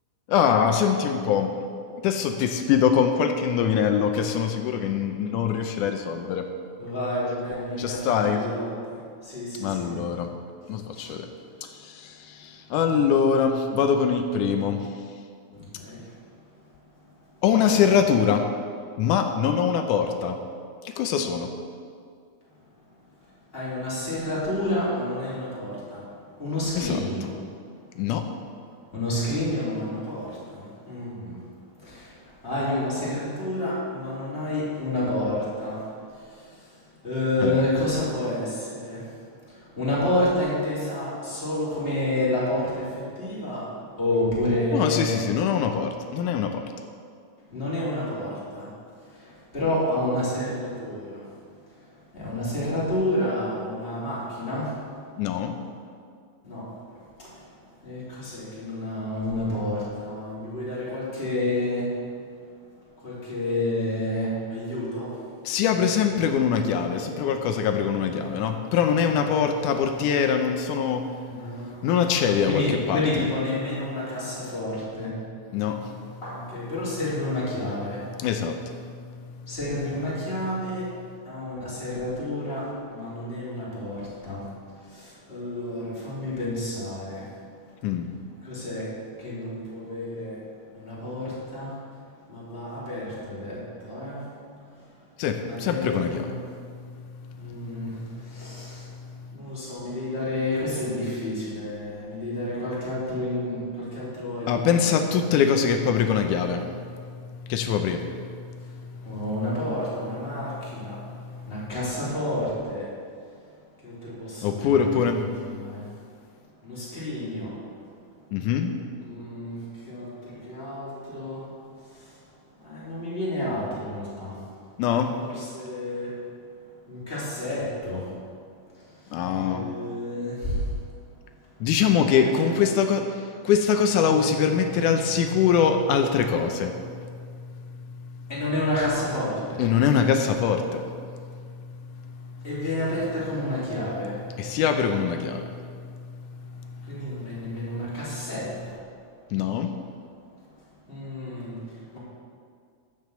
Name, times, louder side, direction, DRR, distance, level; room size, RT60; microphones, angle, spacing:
voice 1, 0.3-1.5 2.0-6.4 7.8-8.5 9.6-10.3 10.7-11.3 11.6-14.9 17.4-18.5 19.0-20.4 20.9-21.5 26.8-27.0 28.0-28.3 37.4-37.6 44.7-46.7 55.2-55.6 65.5-71.2 71.8-73.0 75.5-75.9 78.2-78.8 87.8-88.1 95.2-96.3 104.5-106.8 107.5-108.1 111.0-111.4 114.4-115.2 118.3-118.7 124.8-125.2 129.1-129.7 131.6-136.8 137.9-138.3 139.6-141.7 142.0-142.4 144.4-146.2 146.5-146.8 147.4-147.6 149.3-149.7, left 7 dB, 85° left, 6 dB, 2.2 m, -23 dB
voice 2, 6.8-10.0 10.6-11.1 12.3-12.4 15.5-16.1 23.5-27.3 28.9-31.4 31.8-39.1 39.5-45.2 47.5-48.7 49.0-51.3 51.9-54.8 56.4-61.9 63.0-65.2 71.3-71.8 72.2-75.1 76.2-78.0 79.5-80.9 81.2-87.3 88.4-88.9 89.2-90.4 90.7-91.8 92.3-94.3 95.5-96.3 97.4-98.9 99.3-104.9 107.6-107.7 108.6-108.7 109.0-111.1 111.3-112.9 113.8-115.8 116.6-117.9 119.0-121.5 121.8-122.2 122.6-124.4 125.2-126.2 126.9-128.1 128.7-129.2 129.4-130.7 132.1-132.5 138.3-139.6 142.4-144.2 146.8-148.8 150.9-152.0, left 1 dB, 20° left, -8 dB, 3.5 m, -30 dB
10.5 x 7.7 x 6.9 m, 2.2 s
omnidirectional pair, 3.5 m